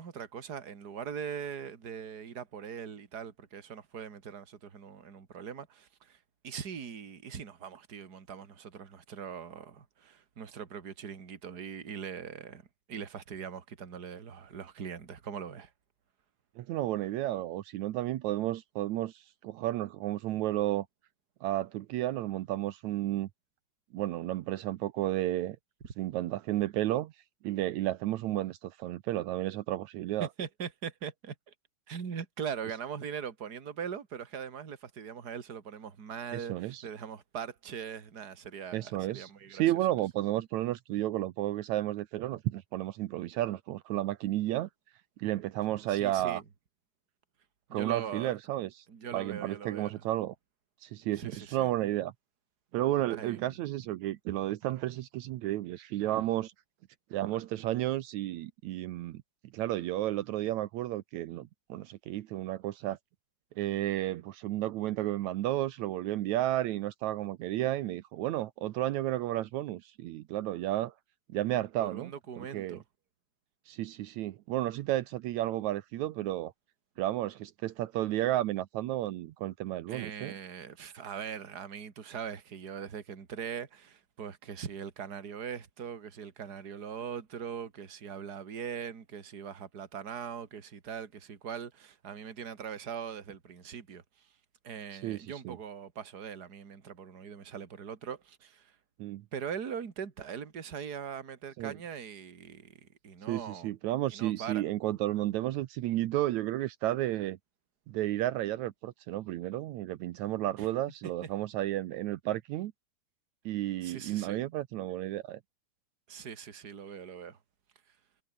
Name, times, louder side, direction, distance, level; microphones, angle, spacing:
voice 1, 0.0-6.2 6.4-12.6 12.9-15.7 30.2-31.3 31.9-39.6 45.9-46.4 47.7-48.3 48.9-50.0 51.1-51.7 53.1-53.5 71.8-72.8 79.9-94.3 94.6-98.7 99.3-103.7 104.1-104.7 110.6-110.7 113.8-114.4 116.1-117.4, right 7 dB, 35° right, 2.4 m, -41 dB
voice 2, 16.6-20.9 21.4-23.3 23.9-25.6 26.0-27.1 27.4-30.3 36.3-36.8 38.7-44.7 45.2-46.4 47.7-48.7 49.1-50.3 50.8-52.1 52.7-56.5 57.1-59.2 59.5-63.0 63.6-70.9 71.3-72.1 72.4-72.8 73.7-76.5 77.0-80.3 94.9-95.6 99.0-99.2 101.6-101.8 103.3-107.4 107.9-112.7 113.5-115.4, right 14 dB, 80° right, 2.2 m, -32 dB
omnidirectional pair, 3.3 m